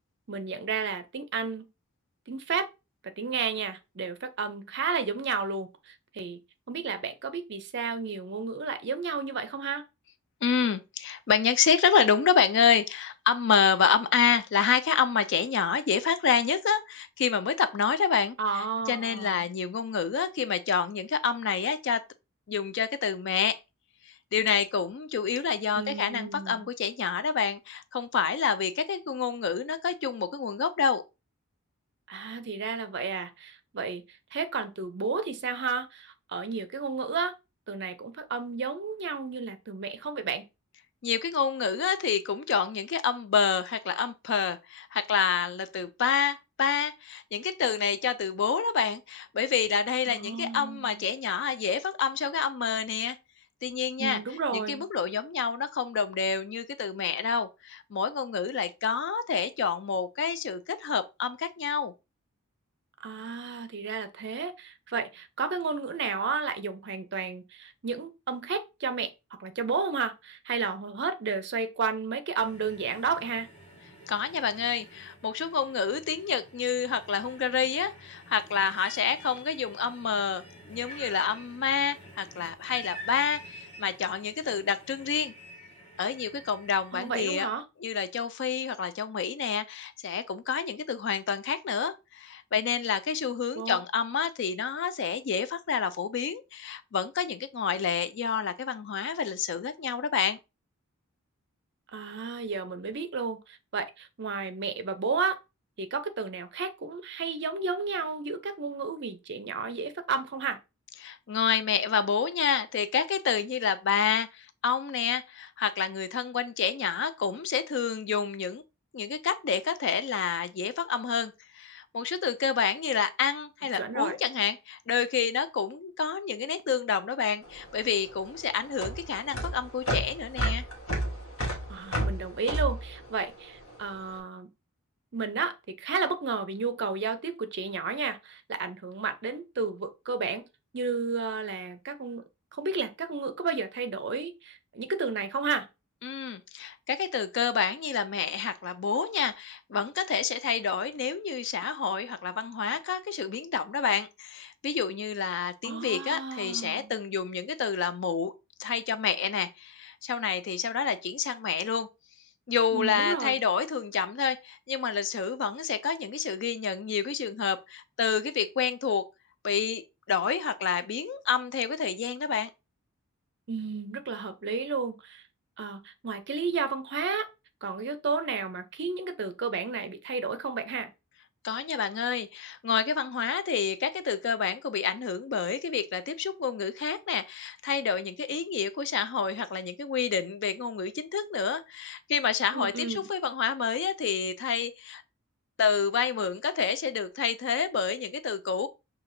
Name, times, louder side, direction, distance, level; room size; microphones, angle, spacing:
voice 1, 0.3-1.7 2.3-2.7 3.2-6.4 6.7-9.8 18.4-19.4 25.8-26.7 32.1-34.0 34.3-37.3 37.7-40.4 50.1-51.0 54.0-54.8 63.0-69.1 69.4-73.5 86.9-87.6 93.6-93.8 101.9-105.4 105.8-110.6 123.7-124.2 131.7-134.5 135.1-135.5 135.8-140.4 140.7-142.2 142.5-145.7 155.6-156.9 162.7-163.4 173.5-175.2 175.6-177.3 177.6-180.9 192.5-193.1, right 5 dB, 50° right, 0.5 m, -32 dB
voice 2, 10.4-22.0 22.5-23.6 24.3-31.0 41.0-53.2 53.6-54.2 54.5-61.9 74.1-85.3 86.0-87.5 87.8-100.4 111.0-118.6 118.9-130.7 146.0-158.3 158.6-161.9 162.5-169.1 169.4-169.8 170.1-172.5 181.4-195.0 195.6-198.7, left 7 dB, 55° left, 0.4 m, -28 dB
sound 1, 72.4-87.3, equal, 25° left, 1.4 m, -48 dB
sound 2, 127.4-134.0, right 1 dB, 70° left, 1.1 m, -32 dB
5.8 x 2.7 x 2.6 m
head